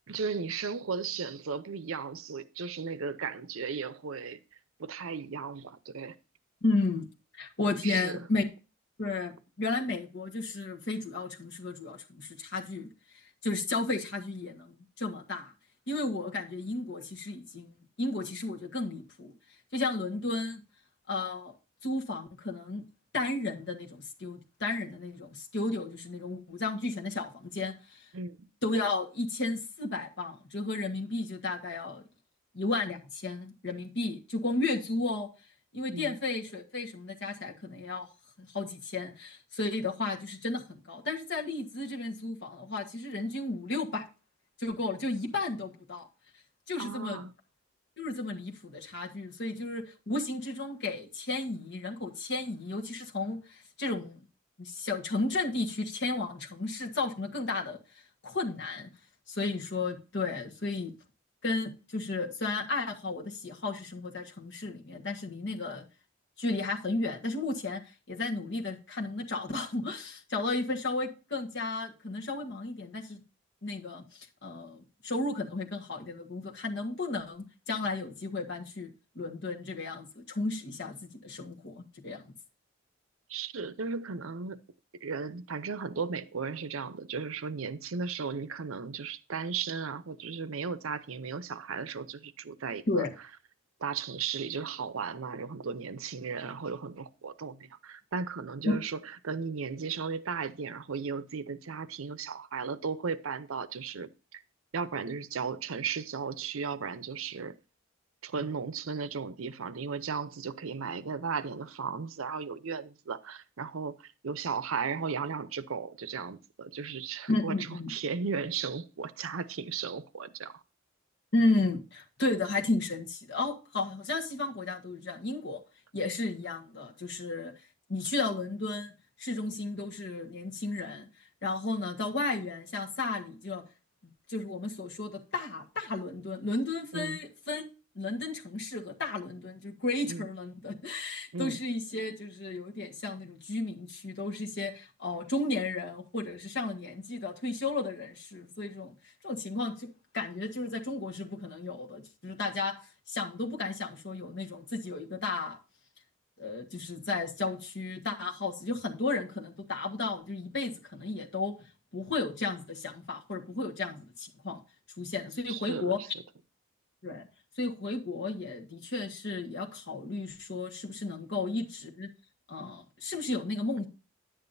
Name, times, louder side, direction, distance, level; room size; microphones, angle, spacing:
voice 1, 0.1-4.4 4.8-6.1 7.8-8.3 28.1-28.5 35.9-36.2 46.8-47.3 83.3-84.6 85.0-93.0 93.8-104.4 104.7-107.5 108.2-120.6 136.9-137.2 140.1-140.3 141.3-141.6 165.5-166.2, right 5 dB, 80° right, 0.7 m, -36 dB
voice 2, 6.6-7.1 7.4-8.5 9.0-12.9 13.4-15.5 15.9-19.3 19.7-20.6 21.1-21.5 21.8-22.8 23.1-27.7 28.6-32.0 32.5-35.3 35.7-38.1 38.4-44.0 44.6-46.1 46.7-47.2 48.0-54.2 54.6-57.8 58.2-58.9 59.3-60.9 61.4-65.8 66.4-67.8 68.1-73.2 73.6-82.3 92.9-93.1 98.6-98.8 117.3-117.9 121.3-125.6 125.9-127.5 127.9-128.9 129.2-131.1 131.4-133.6 134.3-137.7 137.9-148.9 149.2-149.9 150.1-152.7 153.1-155.6 156.4-161.5 161.9-164.6 165.0-166.0 167.0-167.3 167.6-172.1 172.5-173.9, left 3 dB, 55° left, 1.5 m, -33 dB
10.5 x 8.9 x 2.7 m
head